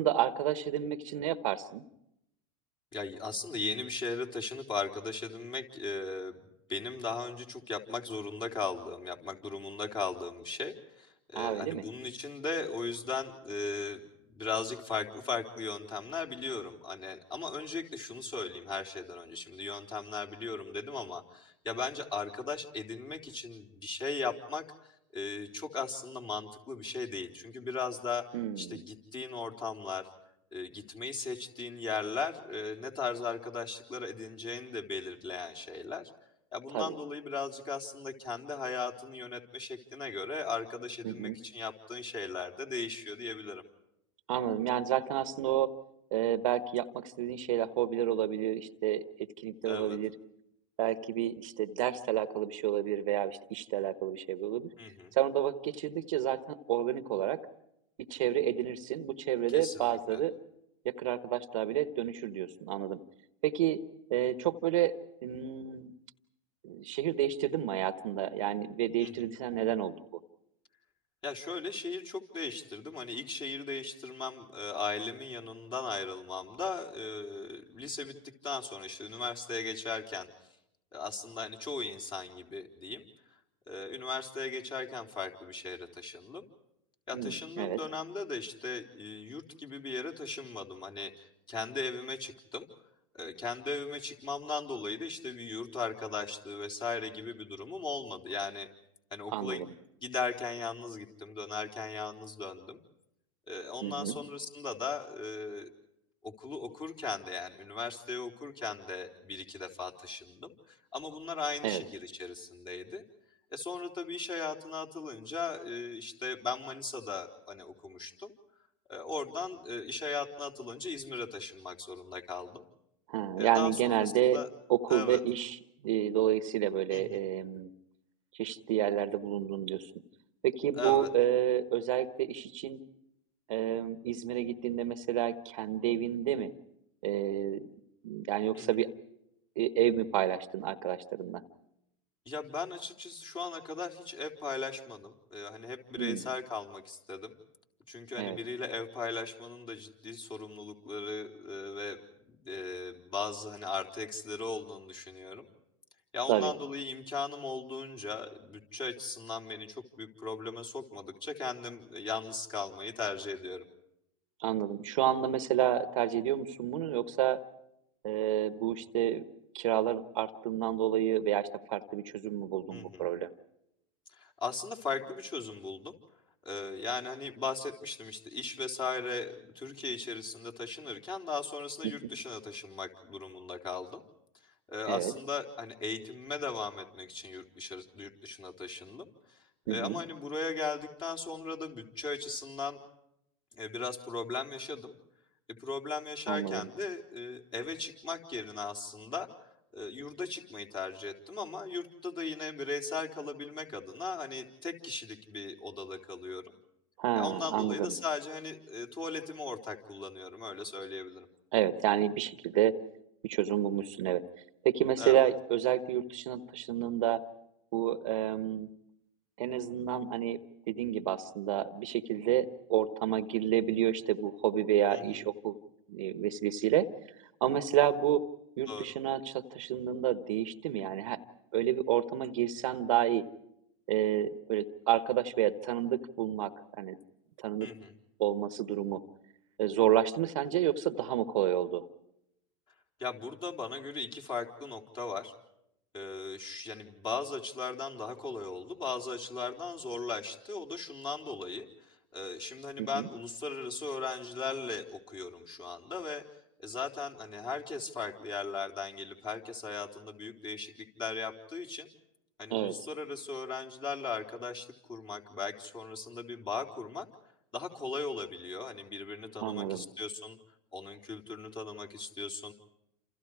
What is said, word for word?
Da arkadaş edinmek için ne yaparsın? Ya, y aslında yeni bir şehre taşınıp arkadaş edinmek, eee, benim daha önce çok yapmak zorunda kaldığım, yapmak durumunda kaldığım bir şey. A, Eee, öyle hani, mi? bunun için de o yüzden, eee, birazcık farklı farklı yöntemler biliyorum. Hani, ama öncelikle şunu söyleyeyim her şeyden önce, şimdi yöntemler biliyorum dedim ama ya, bence arkadaş edinmek için bir şey yapmak, eee, çok aslında mantıklı bir şey değil. Çünkü biraz da, işte, Hımm. gittiğin ortamlar, Eee, gitmeyi seçtiğin yerler, eee, ne tarz arkadaşlıklar edineceğini de belirleyen şeyler. Ya, bundan Tabii. dolayı birazcık aslında kendi hayatını yönetme şekline göre arkadaş Hı edinmek hı. için yaptığın şeyler de değişiyor diyebilirim. Anladım. Yani, zaten aslında o, eee, belki yapmak istediğin şeyler, hobiler olabilir, işte, etkinlikler Evet. olabilir. Belki bir, işte, dersle alakalı bir şey olabilir veya, işte, işle alakalı bir şey olabilir. Hı hı. Sen orada vakit geçirdikçe zaten organik olarak bir çevre edinirsin. Bu çevrede Kesinlikle. bazıları yakın arkadaşlığa bile dönüşür diyorsun. Anladım. Peki, eee, çok böyle, ımm, şehir değiştirdin mi hayatında? Yani ve Hı hı. değiştirdiysen neden oldu bu? Ya, şöyle, şehir çok değiştirdim. Hani, ilk şehir değiştirmem, eee, ailemin yanından ayrılmamda, eee, lise bittikten sonra, işte, üniversiteye geçerken, eee, aslında, hani, çoğu insan gibi diyeyim, eee, üniversiteye geçerken farklı bir şehre taşındım. Ya, Hımm, taşındığım evet. dönemde de, işte, eee, yurt gibi bir yere taşınmadım. Hani, kendi evime çıktım. Eee, kendi evime çıkmamdan dolayı da, işte, bir yurt arkadaşlığı vesaire gibi bir durumum olmadı. Yani, hani, okula Anladım. giderken yalnız gittim, dönerken yalnız döndüm. Eee, Hı ondan hı. sonrasında da, eee, okulu okurken de, yani, üniversiteyi okurken de bir iki defa taşındım ama bunlar aynı Evet. şehir içerisindeydi. E, sonra tabii iş hayatına atılınca, eee, işte, ben Manisa'da, hani, okumuştum. Eee, oradan, eee, iş hayatına atılınca İzmir'e taşınmak zorunda kaldım. Ha, Eee, daha yani sonrasında genelde okul ve Evet. iş, eee, dolayısıyla böyle, Hı hı. emm, çeşitli yerlerde bulundun diyorsun. Peki bu, Evet. eee, özellikle iş için, emm, İzmir'e gittiğinde mesela kendi evinde mi? Eee, yani Hı yoksa bir, hı. eee, ev mi paylaştın arkadaşlarınla? Ya, ben açıkçası şu ana kadar hiç ev paylaşmadım. Eee, hani, hep bireysel Hımm. kalmak istedim. Çünkü, hani, Evet. biriyle ev paylaşmanın da ciddi sorumlulukları, eee, ve, eee, bazı, hani, artı eksileri olduğunu düşünüyorum. Ya, ondan Tabii. dolayı imkânım olduğunca bütçe açısından beni çok büyük probleme sokmadıkça kendim, eee, yalnız kalmayı tercih ediyorum. Anladım. Şu anda mesela tercih ediyor musun bunu yoksa, eee, bu, işte, kiralar arttığından dolayı veya, işte, farklı bir çözüm mü Hı buldun bu hı. probleme? Aslında farklı bir çözüm buldum. Eee, yani, hani, bahsetmiştim, işte, iş vesaire Türkiye içerisinde taşınırken daha sonrasında Hı yurt hı. dışına taşınmak durumunda kaldım. Eee, Evet. aslında, hani, eğitimime devam etmek için yurt dışarı yurt dışına taşındım. Hı Eee, hı. ama, hani, buraya geldikten sonra da bütçe açısından Eee, biraz problem yaşadım. E, problem yaşarken Anladım. de, eee, eve çıkmak yerine aslında, eee, yurda çıkmayı tercih ettim ama yurtta da yine bireysel kalabilmek adına, hani, tek kişilik bir odada kalıyorum. Ya, Ha, ondan dolayı da anladım. sadece, hani, eee, tuvaletimi ortak kullanıyorum, öyle söyleyebilirim. Evet, yani bir şekilde bir çözüm bulmuşsun, evet. Peki Evet. mesela özellikle yurt dışına taşındığında bu, emm, en azından, hani, dediğin gibi aslında bir şekilde ortama girilebiliyor, işte, bu hobi veya Hı iş, hı. okul, eee, vesilesiyle. Ama mesela bu yurt Doğru. dışına ça taşındığında değişti mi? Yani, he öyle bir ortama girsen dahi, eee, böyle arkadaş veya tanıdık bulmak, hani, Hı tanıdık hı. olması durumu, eee, zorlaştı mı sence yoksa daha mı kolay oldu? Ya, burada bana göre iki farklı nokta var. Eee, ş yani, bazı açılardan daha kolay oldu, bazı açılardan zorlaştı. O da şundan dolayı: Eee, şimdi, Hı hani, ben hı. uluslararası öğrencilerle okuyorum şu anda ve, e, zaten, hani, herkes farklı yerlerden gelip herkes hayatında büyük değişiklikler yaptığı için, hani, Evet. uluslararası öğrencilerle arkadaşlık kurmak, belki sonrasında bir bağ kurmak daha kolay olabiliyor. Hani, birbirini tanımak Anladım. istiyorsun, onun kültürünü tanımak istiyorsun.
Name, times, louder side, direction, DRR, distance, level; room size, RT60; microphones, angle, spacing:
voice 1, 0.0-1.8 11.3-11.8 28.3-28.8 36.7-36.9 41.0-41.4 44.3-45.7 46.1-49.0 49.4-50.1 50.8-54.7 55.2-57.4 58.1-60.3 60.8-63.0 63.4-63.8 64.1-64.9 65.2-65.9 66.6-69.9 87.1-87.8 99.3-99.7 103.8-104.2 111.6-111.8 123.1-124.4 124.7-125.6 125.8-127.7 128.4-129.9 130.4-132.8 133.5-136.5 137.0-137.7 138.0-138.9 139.6-141.4 146.0-146.3 148.2-148.4 156.3-156.5 164.4-167.4 168.0-169.2 169.5-173.3 181.8-181.9 184.9-185.1 189.7-190.0 196.3-196.7 207.0-207.9 211.5-212.7 213.2-214.2 214.6-217.2 217.7-218.7 219.4-220.4 220.7-225.6 225.9-226.9 227.4-228.2 228.6-231.2 231.5-233.2 233.9-236.5 236.8-237.0 237.4-237.7 238.2-239.0 239.6-241.9 252.8-253.1 262.5-262.7 269.4-269.9, right 12 dB, 75° right, 13 dB, 1.3 m, -30 dB
voice 2, 2.9-6.4 6.7-14.0 14.3-28.3 28.6-30.1 30.5-36.1 36.5-43.6 49.6-50.0 54.8-55.1 59.5-60.2 69.0-69.3 71.2-78.2 78.4-80.3 80.9-83.0 83.7-86.4 87.1-92.7 93.1-98.7 99.1-99.6 100.0-102.8 103.5-105.7 106.2-113.0 113.5-118.3 118.9-122.6 123.3-124.5 124.9-125.2 126.9-127.2 130.8-131.1 138.5-138.7 142.3-147.3 147.9-152.0 152.3-155.5 156.1-163.6 172.7-173.0 174.1-175.9 176.5-184.0 184.7-189.4 189.7-192.8 193.6-194.9 195.6-199.3 199.7-206.5 207.2-211.3 215.0-215.2 224.9-225.0 228.7-228.9 237.6-237.9 243.0-245.3 245.9-256.2 256.6-261.9 262.4-267.1 267.5-270.4 270.7-272.5, left 4 dB, 25° left, 0 dB, 3.8 m, -38 dB
29.0 x 28.5 x 4.9 m, 0.80 s
hypercardioid pair, 105°, 17 cm